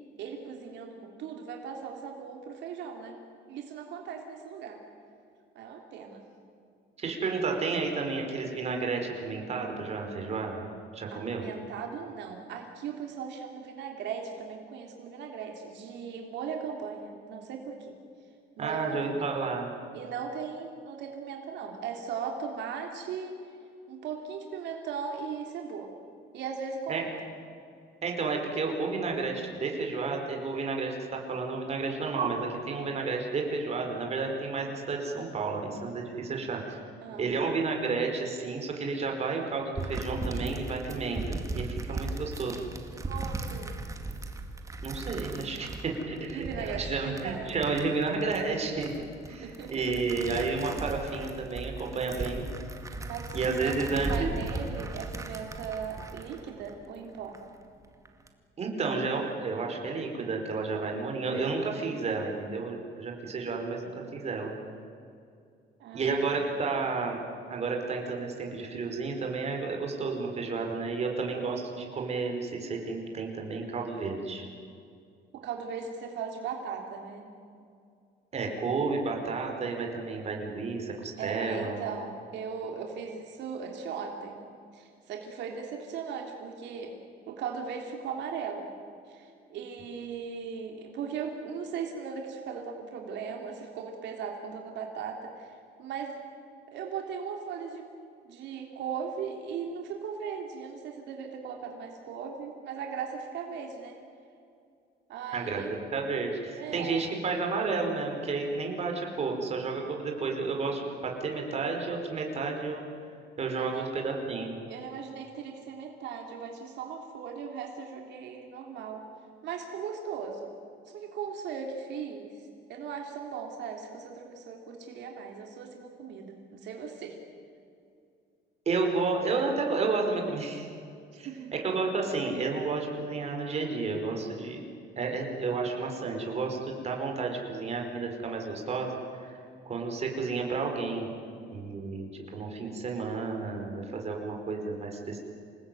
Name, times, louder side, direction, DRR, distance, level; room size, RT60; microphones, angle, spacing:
voice 1, 0.2-3.2 3.5-4.8 5.5-6.2 11.1-17.9 18.6-19.2 19.9-23.4 23.9-26.0 26.3-27.1 37.0-37.3 41.9-42.0 42.9-43.8 46.3-47.6 49.3-49.9 53.0-57.4 65.8-66.4 75.3-77.2 81.2-84.4 84.7-86.9 87.3-88.7 89.1-96.2 96.7-97.9 98.2-104.0 105.1-105.7 106.6-107.0 113.6-113.8 114.7-119.0 119.4-120.5 120.9-127.1 131.2-131.5, right 6 dB, 75° right, 2 dB, 3.1 m, -38 dB
voice 2, 7.0-10.6 10.9-11.4 18.6-19.7 26.9-27.0 28.0-36.8 37.2-42.6 44.8-48.9 49.3-52.5 53.3-54.3 58.6-64.5 65.9-67.2 67.5-74.5 78.3-81.8 105.3-105.6 105.9-112.9 113.4-114.6 128.6-130.7 131.2-131.3 131.6-134.6 135.0-139.4 139.6-141.1 141.5-145.2, right 4 dB, 35° right, 1 dB, 5.0 m, -31 dB
sound 1, 39.8-57.4 57.8-58.3, right 2 dB, 15° right, 2.2 m, -38 dB
27.5 x 19.5 x 9.3 m, 2.4 s
cardioid pair, 135°, 18 cm